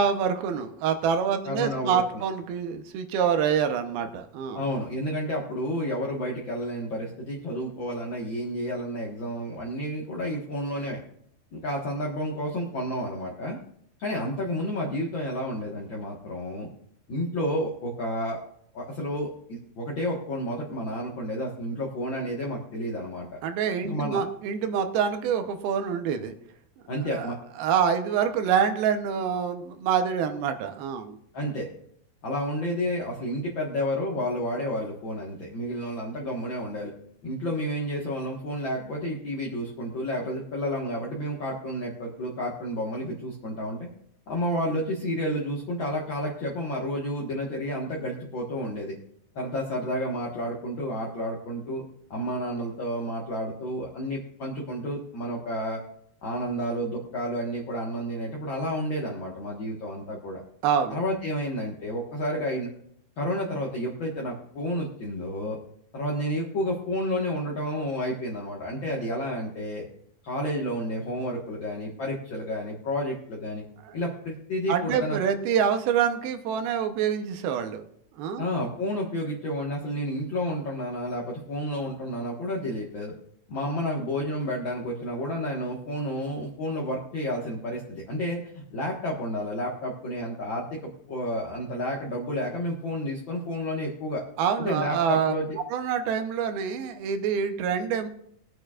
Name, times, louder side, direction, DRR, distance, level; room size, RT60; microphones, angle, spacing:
voice 1, 0.0-4.6 23.4-26.4 27.1-27.3 27.6-31.2 60.6-61.0 74.7-77.8 78.2-78.5 94.4-95.3 95.7-98.1, right 7 dB, 80° right, 7 dB, 2.8 m, -26 dB
voice 2, 1.4-2.2 4.5-11.0 11.5-13.6 14.0-16.7 17.1-18.4 18.7-23.4 23.8-24.2 26.9-27.3 31.3-31.7 32.2-36.9 37.2-43.8 44.3-48.9 49.3-51.8 52.1-55.8 56.2-60.4 60.9-62.7 63.2-65.6 65.9-69.8 70.2-73.6 73.9-75.2 78.4-83.1 83.5-94.2 94.6-95.6, equal, 55° left, -3 dB, 1.4 m, -31 dB
21.0 x 9.1 x 2.4 m, 0.69 s
omnidirectional pair, 4.4 m